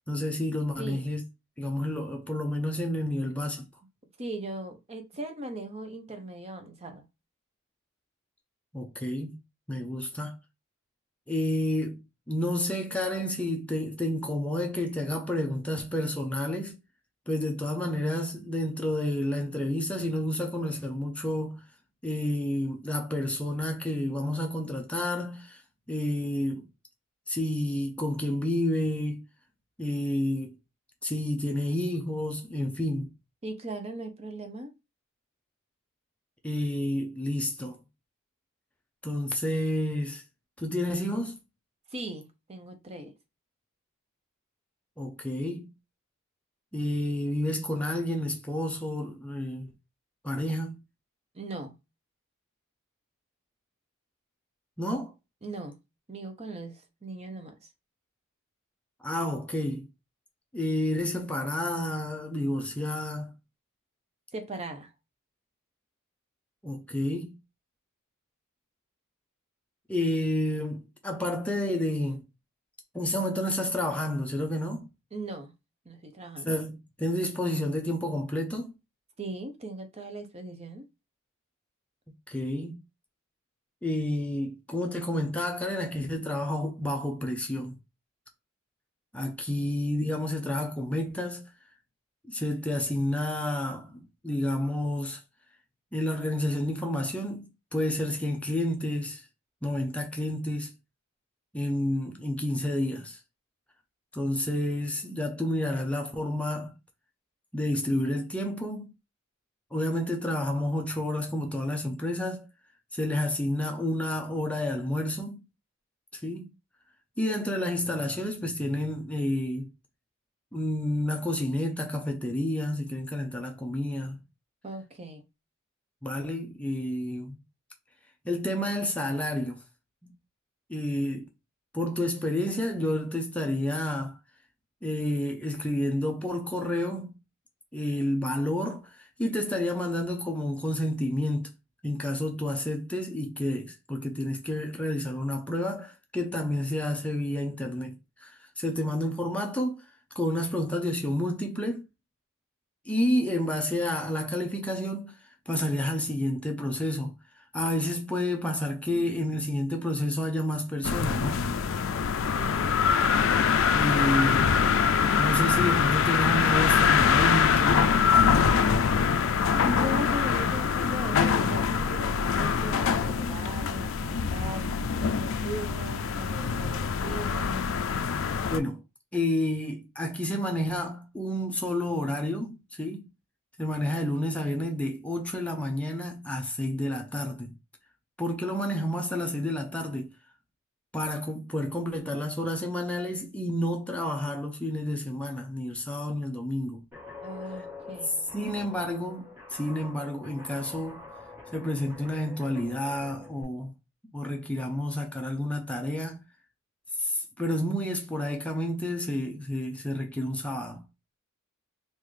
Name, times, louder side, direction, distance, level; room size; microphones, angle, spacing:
voice 1, 0.1-1.2 1.6-3.6 8.7-9.4 9.7-10.4 11.3-12.0 12.3-16.8 17.3-21.6 22.0-25.6 25.9-26.7 27.3-29.2 29.8-30.5 31.0-33.1 36.4-37.8 39.0-40.2 40.6-41.4 45.0-45.7 46.7-49.7 50.2-50.7 54.8-55.1 59.0-59.9 60.5-63.3 66.6-67.3 69.9-72.2 72.9-74.9 76.4-78.7 82.3-82.7 83.8-87.7 89.1-91.4 92.2-95.2 95.9-99.2 99.6-100.7 101.5-103.2 104.1-106.7 107.5-108.9 109.7-112.5 112.9-115.4 116.1-116.5 117.2-119.7 120.5-124.2 126.0-127.4 128.2-129.6 130.7-131.2 131.7-134.2 134.8-137.1 137.7-141.5 141.8-149.8 150.2-151.9 152.9-155.1 155.5-157.2 157.5-161.5 163.7-164.5 165.2-167.9 178.5-178.8 179.1-183.1 183.6-187.5 188.2-190.1 190.9-196.8 198.3-201.0 201.5-203.7 204.1-206.2 207.0-210.8, left 1 dB, 5° left, 0.6 m, -30 dB
voice 2, 4.2-7.1 33.4-34.7 41.9-43.1 51.3-51.7 55.4-55.8 56.1-57.5 64.3-64.9 75.1-75.5 75.9-76.5 79.2-80.8 89.5-89.6 90.3-90.5 124.6-125.2 158.9-159.1 162.4-162.8 169.6-177.6 197.2-198.2, right 1 dB, 30° right, 0.7 m, -38 dB
sound 1, 160.8-178.6, left 6 dB, 65° left, 0.3 m, -24 dB
Guitar, 196.9-203.4, left 4 dB, 10° right, 1.7 m, -45 dB
3.8 x 2.6 x 3.2 m
head